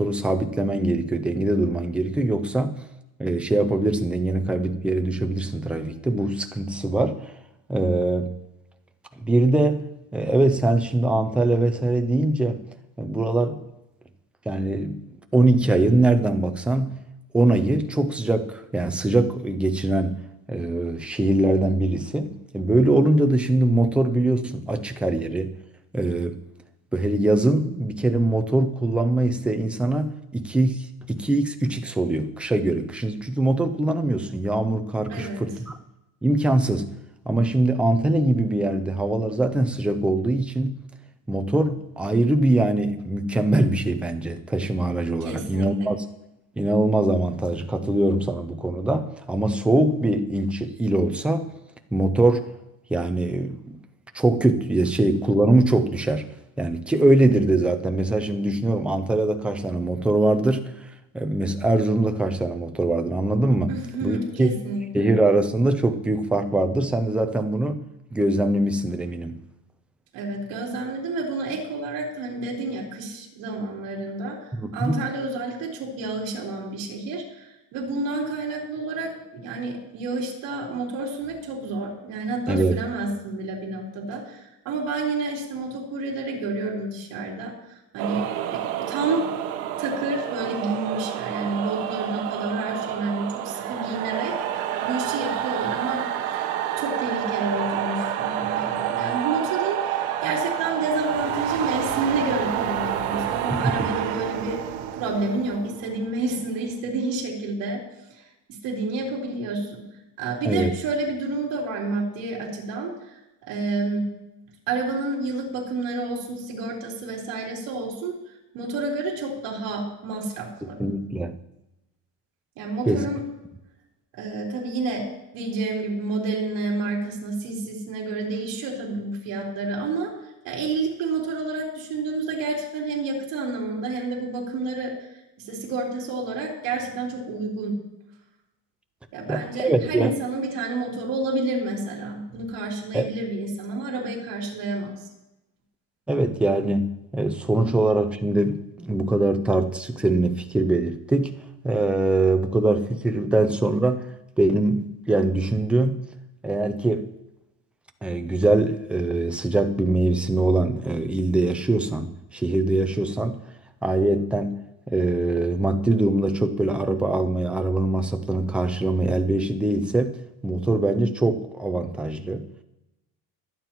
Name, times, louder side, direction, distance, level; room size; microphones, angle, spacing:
voice 1, 0.0-2.8 3.2-7.3 7.7-8.3 9.2-9.8 10.1-12.6 13.0-13.6 14.5-15.0 15.3-16.9 17.3-20.2 20.5-25.5 25.9-26.4 26.9-35.8 36.2-36.9 37.3-40.8 41.3-46.0 46.6-51.5 51.9-52.5 52.9-53.8 54.1-56.3 56.6-60.9 61.1-63.7 64.0-64.5 64.9-67.8 68.1-69.4 74.5-75.0 82.5-82.7 103.5-103.7 110.4-110.7 120.8-121.4 122.9-123.1 139.3-140.2 142.9-143.1 146.1-151.3 151.6-154.1 154.4-156.0 156.4-157.1 158.0-163.4 163.8-164.6 164.9-170.2 170.4-172.5, right 2 dB, 5° right, 0.3 m, -22 dB
voice 2, 35.1-35.4 45.2-45.9 63.7-65.1 70.1-89.3 89.8-96.1 96.8-107.8 108.5-109.9 110.2-113.2 113.4-114.1 114.7-118.2 118.5-120.8 122.6-123.2 124.1-130.2 130.4-134.9 135.4-137.8 139.1-144.9, right 3 dB, 55° right, 3.6 m, -29 dB
sound 1, 88.0-106.5, right 11 dB, 80° right, 1.1 m, -29 dB
24.0 x 9.0 x 3.0 m
cardioid pair, 165°, 40 cm